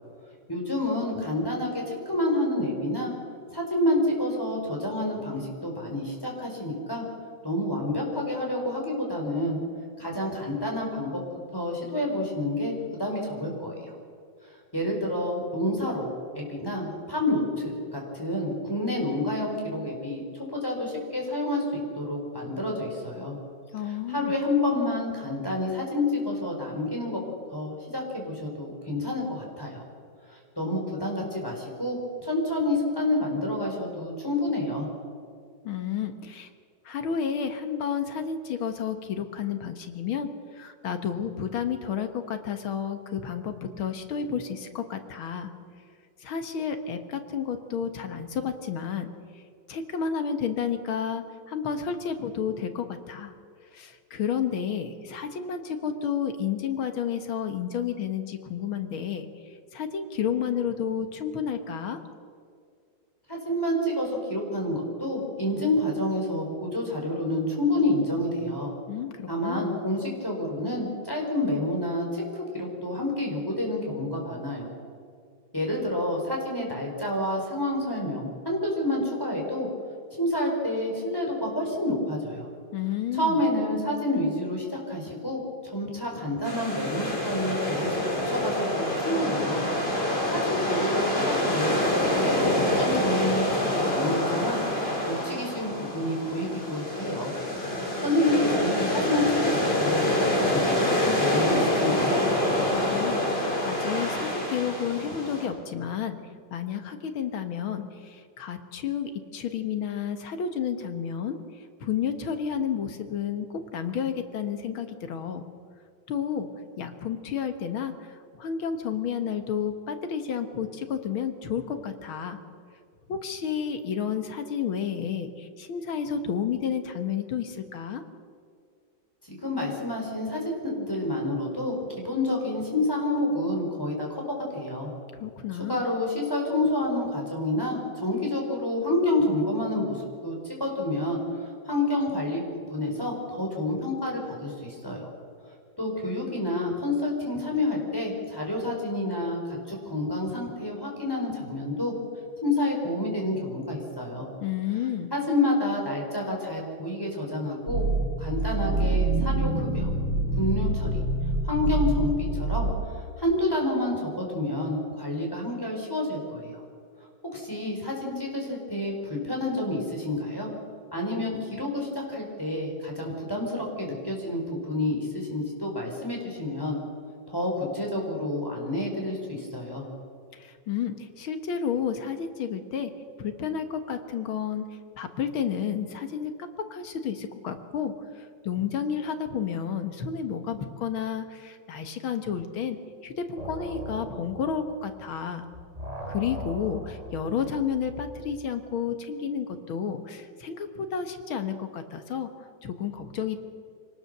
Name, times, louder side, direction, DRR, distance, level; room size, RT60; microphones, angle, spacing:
voice 1, 0.5-3.1 3.5-7.0 7.4-9.6 10.0-11.2 11.5-13.9 14.7-16.1 16.3-21.6 22.0-23.4 24.1-27.2 27.5-29.8 30.3-34.9 63.3-68.7 69.3-74.7 75.5-79.7 80.2-82.5 83.1-89.6 90.3-94.6 95.0-97.3 98.0-102.2 129.3-134.2 134.5-134.9 135.7-140.0 140.2-142.4 142.7-145.1 145.8-151.9 152.4-154.3 155.1-157.9 158.2-159.9 160.4-161.0 161.4-162.7 163.2-166.6 167.3-170.5 170.9-176.8 177.3-179.9, left 1 dB, 10° left, -1 dB, 4.5 m, -28 dB
voice 2, 23.7-24.3 35.6-36.5 36.9-45.5 46.2-49.1 49.7-53.3 53.7-62.0 68.9-69.7 82.7-83.5 102.9-106.2 106.5-111.4 111.8-115.5 116.1-116.5 116.8-122.4 123.1-128.0 135.2-135.8 154.4-155.1 180.3-182.9 183.2-184.7 185.0-192.8 193.0-195.5 196.1-202.3 202.6-203.4, left 7 dB, 80° left, 7 dB, 2.2 m, -31 dB
sound 1, 86.4-105.5, left 1 dB, 25° left, 4.3 m, -26 dB
sound 2, 157.7-162.7, right 2 dB, 80° right, 2.7 m, -26 dB
sound 3, 193.4-195.3 195.5-198.5, equal, 20° right, 2.4 m, -39 dB
25.0 x 19.0 x 6.8 m, 2.2 s
omnidirectional pair, 2.2 m